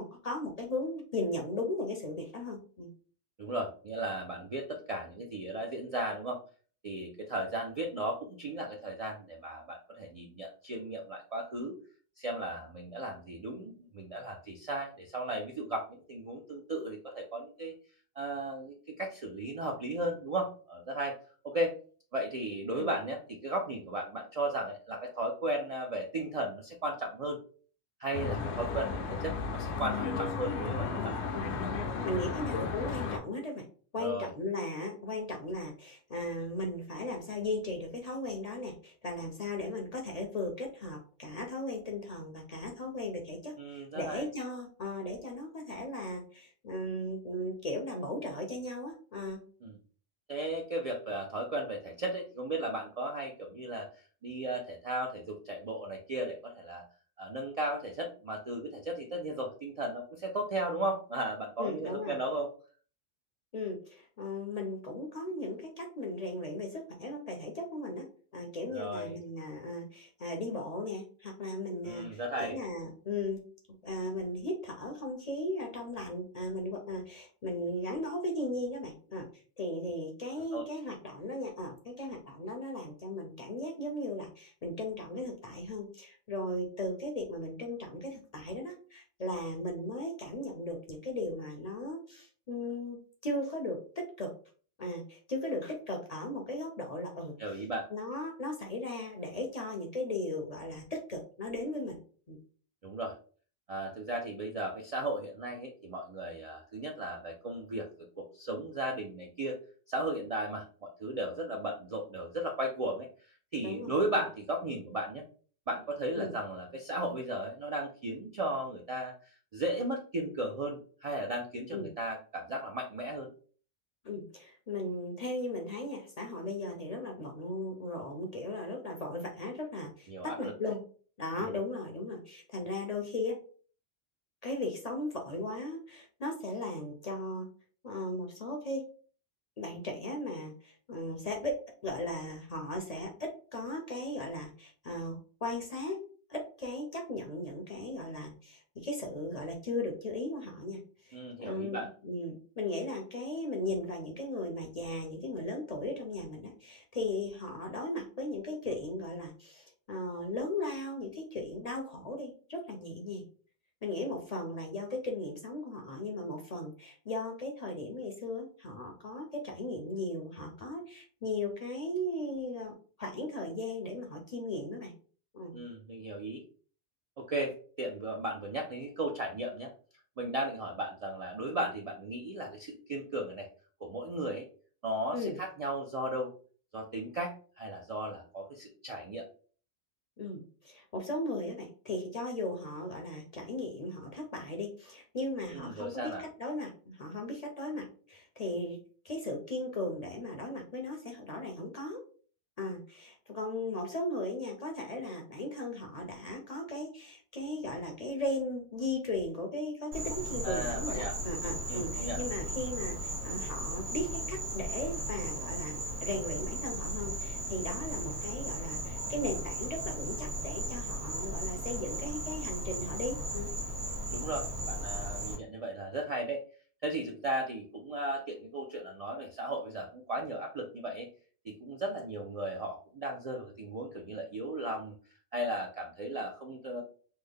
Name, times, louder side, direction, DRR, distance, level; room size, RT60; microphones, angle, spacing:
voice 1, 0.0-2.9 22.8-22.9 31.3-31.5 32.0-33.6 33.9-49.4 61.6-62.2 63.5-68.1 68.3-73.4 73.8-79.3 79.6-94.3 94.8-97.4 97.9-102.0 102.3-102.4 113.6-113.9 116.1-116.3 121.7-121.9 124.0-130.8 131.2-133.4 134.4-137.5 137.8-138.8 139.6-141.5 141.8-146.0 146.3-163.2 163.8-174.9 175.3-175.6 185.1-185.4 190.2-198.8 199.0-202.0 202.6-223.5, left 1 dB, 45° left, 2 dB, 0.5 m, -37 dB
voice 2, 3.4-6.4 6.8-11.8 12.2-17.7 18.2-21.2 21.4-21.7 22.1-27.4 28.0-31.2 34.0-34.3 43.6-44.2 49.6-49.8 50.3-53.9 54.2-56.8 57.2-62.5 68.7-69.2 71.8-72.6 80.5-80.7 97.4-97.9 102.8-103.1 103.7-109.6 109.9-113.1 113.5-115.2 115.7-123.3 130.1-130.7 131.4-131.5 151.1-151.9 175.5-176.4 177.2-179.7 180.2-183.5 183.8-184.4 184.8-186.3 186.7-189.2 195.5-196.2 210.4-211.1 211.7-212.2 224.1-226.4 226.8-231.1 231.4-234.9 235.3-236.8, right 1 dB, 55° right, 1 dB, 0.4 m, -36 dB
Traffic noise roadway noise, 28.1-33.2, left 5 dB, 75° left, 0.8 m, -34 dB
Insect, 209.9-225.4, equal, 75° right, 1.4 m, -36 dB
3.3 x 2.1 x 3.5 m, 0.41 s
omnidirectional pair, 1.1 m